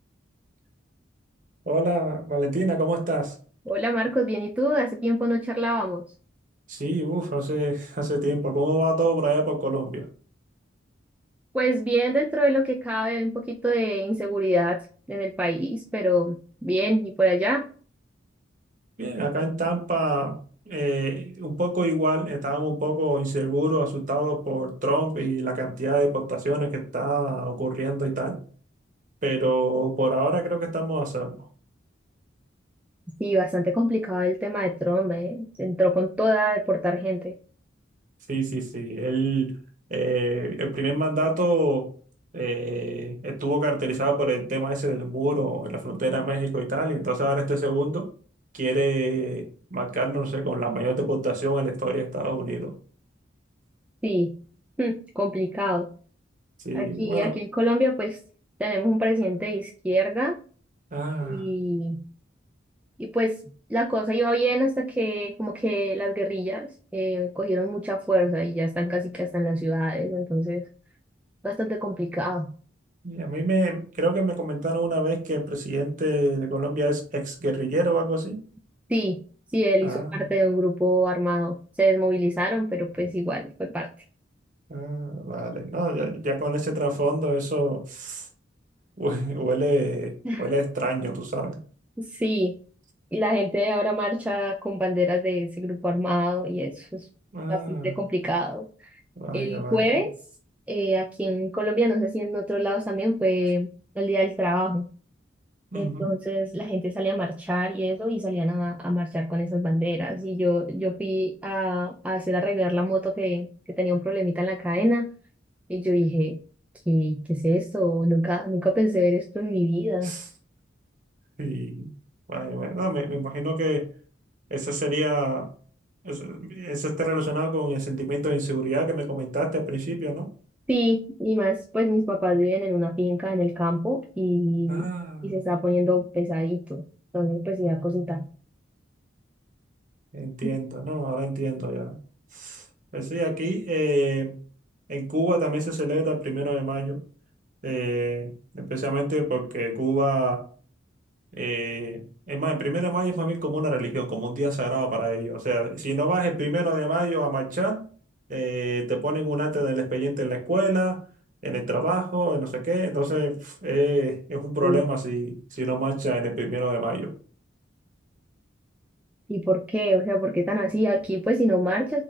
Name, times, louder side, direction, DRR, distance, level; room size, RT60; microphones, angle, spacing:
voice 1, 1.7-3.4 6.7-10.1 19.0-20.4 20.6-28.4 29.2-31.4 38.3-39.5 39.9-41.9 42.3-48.1 48.5-52.7 56.6-57.3 60.9-61.4 73.0-78.4 79.8-80.3 84.7-88.3 89.0-91.6 97.3-97.9 99.2-99.9 105.7-106.1 120.0-120.2 121.4-121.9 122.3-123.9 124.5-125.5 126.0-130.3 134.7-135.4 140.1-141.9 142.3-142.6 142.9-144.3 144.9-147.0 147.6-150.5 151.4-157.8 158.3-161.0 161.4-167.1, right 1 dB, 40° right, 3 dB, 1.0 m, -26 dB
voice 2, 3.7-6.0 11.5-14.8 15.1-16.4 16.6-17.7 33.2-37.3 54.0-54.3 54.8-55.9 56.7-58.2 58.6-60.4 61.2-62.0 63.0-63.4 63.7-70.6 71.4-72.5 78.9-79.2 79.5-83.9 90.2-90.5 92.0-92.5 93.1-97.0 97.5-98.9 99.3-100.1 100.7-103.7 104.0-104.8 105.7-113.5 113.8-115.1 115.7-116.4 116.9-120.1 130.7-134.9 135.2-136.8 137.1-138.3 140.4-140.6 164.6-164.8 169.3-172.0, equal, 5° right, 0 dB, 0.3 m, -25 dB
3.9 x 3.7 x 3.2 m, 0.41 s
head